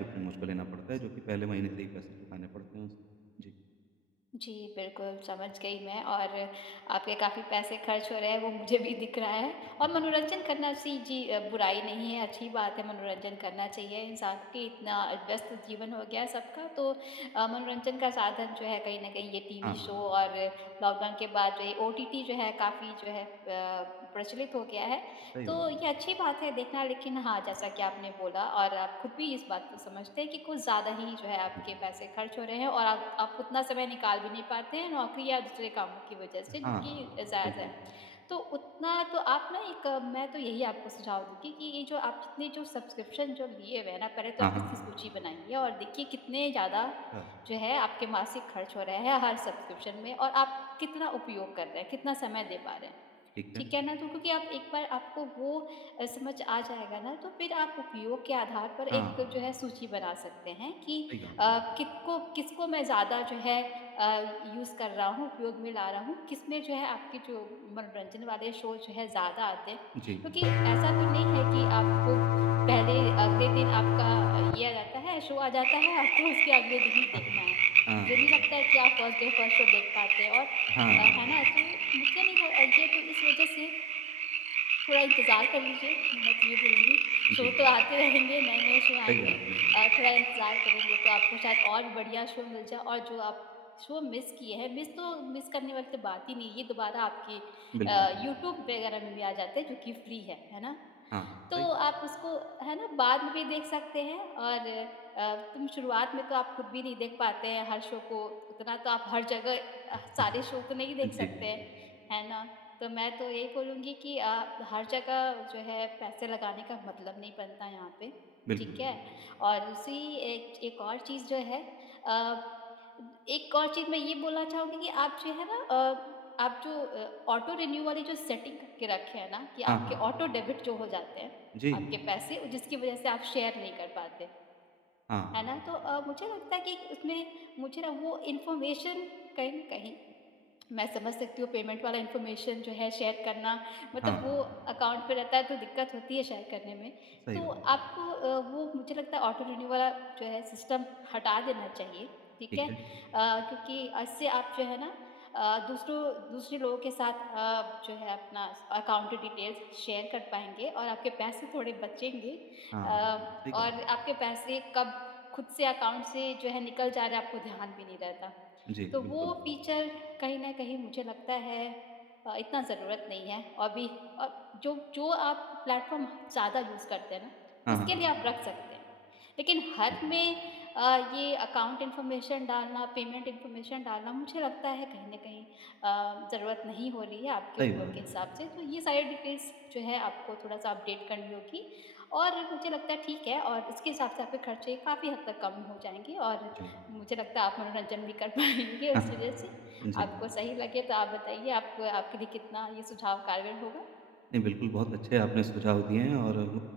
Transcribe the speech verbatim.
मुझको लेना पड़ता है, जो कि पहले महीने से ही पैसे चुकाने पड़ते हैं उसके। जी। जी, बिल्कुल समझ गई मैं और आपके काफ़ी पैसे खर्च हो रहे हैं वो मुझे भी दिख रहा है और मनोरंजन करना सी जी अ, बुराई नहीं है, अच्छी बात है मनोरंजन करना चाहिए। इंसान के इतना व्यस्त जीवन हो गया है सबका तो अ, मनोरंजन का साधन जो है कहीं न कहीं ये टीवी हाँ, शो हाँ। और लॉकडाउन के बाद जो ये ओटीटी जो है काफ़ी जो है अ, प्रचलित हो गया है। सही तो बात। ये अच्छी बात है देखना लेकिन हाँ, जैसा कि आपने बोला और आप खुद भी इस बात को समझते हैं कि कुछ ज़्यादा ही जो है आपके जी। पैसे खर्च हो रहे हैं और आप आप उतना समय निकाल भी नहीं पाते हैं नौकरी या दूसरे कामों की वजह से जो हाँ, हाँ। कि जायज़ है। बिल्कुल। तो उतना तो आप ना एक मैं तो यही आपको सुझाव दूँगी कि ये जो आप जितने जो सब्सक्रिप्शन जो लिए हुए हैं ना, पहले तो हाँ, आप हाँ। इसकी सूची बनाइए और देखिए कितने ज़्यादा अच्छा। जो है आपके मासिक खर्च हो रहे हैं हर सब्सक्रिप्शन में और आप कितना उपयोग कर रहे हैं, कितना समय दे पा रहे हैं। ठीक है। ठीक है ना? तो क्योंकि आप एक बार आपको वो अ, समझ आ जाएगा ना तो फिर आप उपयोग के आधार पर हाँ, एक जो है सूची बना सकते हैं कि सही कहा आपने। अ, किसको किसको मैं ज़्यादा जो है अ, यूज़ कर रहा हूँ, उपयोग में ला रहा हूँ, किसमें जो है आपके जो मनोरंजन वाले शो जो है ज़्यादा आते हैं। जी। क्योंकि ऐसा तो नहीं है कि आपको पहले अगले दिन आपका अ, ये आ जाता है, शो आ जाता है, आपको उसके अगले दिन ही देखना है। हाँ, मुझे नहीं हाँ। लगता है कि आप फर्स्ट डे फर्स्ट शो देख पाते हैं और हाँ, अ, है हाँ। ना? तो मुझे नहीं ल ये तो इस वजह से थोड़ा इंतज़ार कर लीजिए, मैं तो ये बोलूँगी। शो जी। तो आते रहेंगे, नए-नए शो सही आएँगे। कहा आपने। अ, थोड़ा इंतज़ार करेंगे तो आपको शायद और भी बढ़िया शो मिल जाए और जो आप शो मिस किए हैं, मिस तो मिस करने वाली तो बात ही नहीं है, ये दोबारा आपके बिल्कुल। अ, यूट्यूब वगैरह में भी आ जाते हैं जो कि फ्री है, है ना? हाँ, हाँ। तो सही कहा। आप उसको है ना बाद में भी देख सकते हैं और अ, तुम शुरुआत में तो आप खुद भी नहीं देख पाते हैं हर शो को, उतना तो आप हर जगह अ, सारे शो तो नहीं देख जी, सकते हैं, जी। है ना? तो मैं तो यही बोलूँगी कि अ, हर जगह जो है पैसे लगाने का मतलब नहीं बनता यहाँ पे, ठीक बिल्कुल। है? और दूसरी एक एक और चीज़ जो है अ, एक और चीज़ मैं ये बोलना चाहूँगी कि आप जो है ना अ, आप जो अ, ऑटो रिन्यू वाली जो सेटिंग करके रखे हैं ना कि हाँ, आपके हाँ। ऑटो डेबिट जो हो जाते हैं, जी, आपके जी। पैसे जिसकी वज़ह से आप शेयर नहीं कर पाते। हाँ, है हाँ। ना? तो अ, मुझे लगता है कि उसमें मुझे ना वो इन्फॉर्मेशन कहीं न कहीं मैं समझ सकती हूँ पेमेंट वाला इन्फॉर्मेशन जो है शेयर करना हाँ, मतलब वो हाँ। अकाउंट पे रहता है तो दिक्कत होती है शेयर करने में। सही तो बात है। आपको अ, वो मुझे लगता है ऑटो रिन्यू वाला जो है सिस्टम हटा देना चाहिए, ठीक है? ठीक है। अ, क्योंकि इससे आप जो है ना अ, दूसरों दूसरे लोगों के साथ अ, जो है अपना अकाउंट डिटेल्स शेयर कर पाएँगे और आपके पैसे थोड़े बचेंगे। हाँ, अ, सही कहा। और आपके पैसे कब खुद से अकाउंट से जो है निकल जा रहा है आपको ध्यान भी नहीं रहता। जी, तो वो बिल्कुल। फीचर कहीं न कहीं मुझे लगता है अ, इतना ज़रूरत नहीं है और भी और जो जो आप प्लेटफ़ॉर्म ज़्यादा यूज़ करते हैं ना, हाँ, उसके हाँ। लिए आप रख सकते हैं। लेकिन हर जी। में अ, ये अकाउंट इन्फॉर्मेशन डालना, पेमेंट इन्फॉर्मेशन डालना मुझे लगता है कहीं न कहीं अ, ज़रूरत नहीं हो रही है आपके सही उपयोग बात के है। हिसाब से। तो ये सारी डिटेल्स जो है आपको थोड़ा-सा अपडेट करनी होगी और मुझे लगता है ठीक है और इसके हिसाब से आपके खर्चे काफ़ी हद तक कम हो जाएँगे और जी। मुझे लगता है आप मनोरंजन भी कर पाएँगे हाँ, उस वज़ह से। जी। आपको सही लगे तो आप बताइए आपको आपके लिए कितना ये सुझाव कारगर होगा? नहीं, बिल्कुल बहुत अच्छे आपने सुझाव दिए हैं और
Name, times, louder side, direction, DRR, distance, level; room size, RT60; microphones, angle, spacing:
voice 1, 0.1-1.9 2.3-2.9 3.4-3.5 19.6-19.8 25.3-25.6 36.6-36.9 37.4-37.5 44.4-44.7 47.1-47.2 53.5-53.6 58.9-59.1 61.1-61.3 70.0-70.2 77.9-78.1 80.8-81.2 87.4-87.5 89.1-89.6 97.7-97.9 101.1-101.6 111.0-111.3 118.5-118.8 129.7-130.0 131.5-131.9 135.1-135.3 144.0-144.2 147.3-147.5 152.7-152.8 162.7-163.0 168.7-169.3 177.7-177.9 187.6-187.9 196.6-196.7 199.8-200.1 204.3-206.6, right 7 dB, 60° right, 9 dB, 0.9 m, -33 dB
voice 2, 4.4-23.9 24.1-42.7 43.0-44.5 45.0-52.9 53.5-60.2 60.4-63.7 64.0-69.8 70.1-72.2 72.7-77.6 78.0-80.5 80.9-83.7 84.9-89.4 89.7-93.3 93.8-100.8 101.1-104.9 105.1-108.3 108.6-112.5 112.8-118.1 118.8-122.4 123.0-131.3 132.1-134.3 135.3-139.1 139.4-140.0 140.7-152.1 152.4-154.9 155.2-163.3 163.5-164.9 165.3-168.3 168.9-171.7 172.2-174.3 174.6-175.4 175.7-177.3 177.7-178.8 179.1-189.4 189.7-203.8, left 4 dB, 30° left, 10 dB, 0.9 m, -34 dB
sound 1, 70.4-74.6, left 13 dB, 75° left, 0.4 m, -26 dB
sound 2, 75.6-91.7, right 8 dB, 45° right, 0.4 m, -27 dB
16.5 x 7.4 x 8.9 m, 2.5 s
cardioid pair, 80°, 17 cm